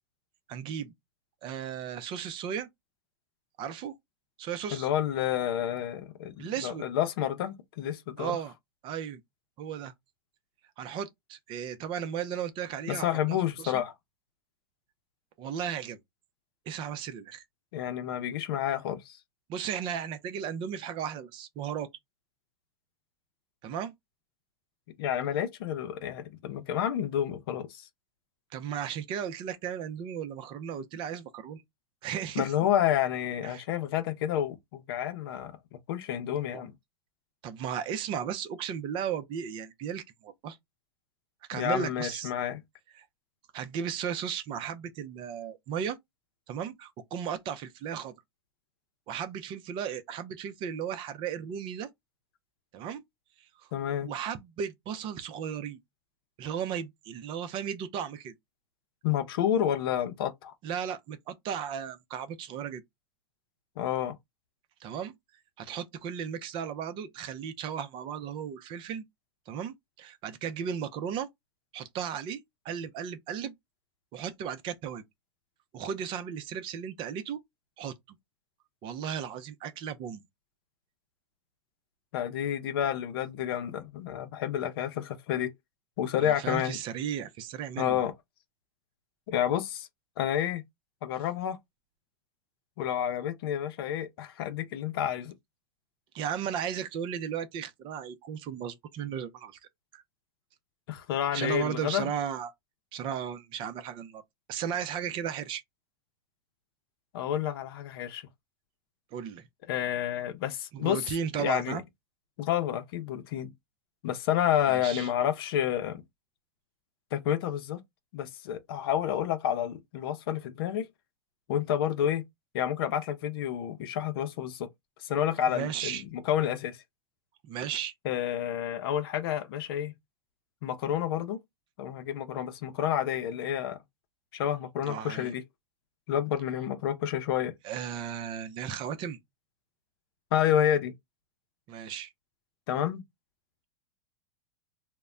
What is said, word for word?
هنجيب آه صوص الصويا، عارفه؟ صويا اللي صوص. هو ال ال الاسود. الأسمر ده، الأسود آه. اه ايوه، هو ده. هنحط آه طبعا الميه اللي انا قلت لك عليها بس ما هنحطها في باحبوش الطاسه. بصراحة، والله هيعجبك، اسمع بس للاخر. يعني ما بيجيش معايا خالص. بص احنا هنحتاج الاندومي في حاجه واحده بس، بهاراته. تمام. يعني ما لقيتش غير، يعني طب ما كان أعمل اندومي وخلاص. طب ما عشان كده قلت لك تعمل اندومي ولا مكرونه، قلت لي عايز مكرونه. ما اللي هو يعني أنا شايف غدا كده و- وجعان، ما ما أكلش اندومي يا عم. طب ما اسمع بس، اقسم بالله هو بي يعني بيلكم والله. يا عم هكمل لك ماشي بس. معاك. هتجيب الصويا صوص مع حبه الميه، تمام، وتكون مقطع فلفلايه خضراء، وحبه فلفل، حبه فلفل اللي هو الحراق الرومي ده، تمام، تمام. وحبه بصل صغيرين، اللي هو ما يب... اللي هو فاهم يدوا طعم كده. مبشور ولا متقطع؟ لا لا، متقطع آه، مكعبات صغيره جدا. اه. تمام. هتحط كل الميكس ده على بعضه، تخليه يتشوح مع بعضه هو والفلفل. تمام. بعد كده تجيب المكرونه، حطها عليه، قلب قلب قلب، وحط بعد كده التوابل، وخد يا صاحبي الستريبس اللي انت قليته، حطه. والله العظيم اكله بوم. لا دي دي بقى اللي بجد جامدة، أنا بحب الأكلات الخفيفة دي اه وسريعة فاهم، في كمان. السريع في السريع منه. اه. يعني بص أنا إيه، هجربها، ولو عجبتني يا باشا إيه هديك اللي أنت عايزه. يا عم انا عايزك تقول لي دلوقتي اختراع يكون في المظبوط منه زي ما انا قلت لك. اختراع عشان انا لإيه برضه الغدا؟ بصراحه، بصراحه مش عامل حاجه النهارده، بس انا عايز حاجه كده حرشه. أقول لك على حاجة حرشة. قول لي. آه بس بص بروتين طبعا، ها. يعني، غلط أكيد بروتين، بس أنا يعني ماشي. معرفش تكملتها بالظبط، بس هحاول أقول لك على ال- الوصفة اللي في دماغي، وأنت برضو إيه، يعني ممكن أبعت لك فيديو بيشرح لك الوصفة بالظبط، بس أنا أقول لك على ال- ماشي. المكون الأساسي. ماشي. آه أول حاجة يا باشا إيه، مكرونة برضو. طبعا هجيب مكرونة، بس مكرونة عادية اللي هي شبه مكرونة الكشري نوعها دي، اللي أكبر من المكرونة الكشري شوية. آه اللي هي الخواتم. أيوه هي دي. ماشي. تمام.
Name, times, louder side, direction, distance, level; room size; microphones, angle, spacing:
voice 1, 0.5-0.9 1.4-2.7 3.6-3.9 4.4-4.9 6.4-6.8 8.2-8.5 8.8-9.2 9.6-9.9 10.8-13.8 15.4-16.0 16.7-17.4 19.5-21.9 23.6-23.9 28.5-31.6 32.0-32.5 33.4-33.6 36.5-36.6 37.4-40.6 41.5-42.3 43.0-43.1 43.5-46.0 46.5-48.1 49.1-51.9 52.7-53.0 54.0-55.8 56.4-58.3 60.6-62.8 64.8-65.1 65.6-69.0 69.5-71.3 71.7-73.5 74.1-75.0 75.7-77.4 77.8-77.9 78.8-80.2 86.2-88.0 96.1-99.6 99.9-100.0 101.3-102.5 102.9-104.2 104.5-105.6 109.1-109.5 110.7-111.8 114.7-115.1 125.5-126.0 127.5-127.9 134.8-135.3 137.6-139.2 141.7-142.1, right 8 dB, 40° right, 0.5 m, -35 dB
voice 2, 4.7-8.3 12.9-13.9 17.7-19.2 25.0-27.9 32.4-35.5 35.9-36.7 41.5-42.6 53.7-54.1 59.0-60.5 63.8-64.2 82.1-85.5 86.0-86.8 87.8-88.1 89.3-89.9 90.2-90.6 91.0-91.6 92.8-95.3 100.9-102.1 107.1-108.2 109.7-111.1 111.4-111.8 112.4-113.5 114.0-116.0 117.1-117.8 118.1-120.9 121.5-122.2 122.5-124.7 125.0-126.8 128.0-129.9 130.6-131.4 131.8-133.8 134.3-135.4 136.1-137.5 140.3-140.9 142.7-143.0, left 10 dB, 65° left, 0.6 m, -29 dB
2.1 x 2.0 x 3.6 m
hypercardioid pair, 110°, 13 cm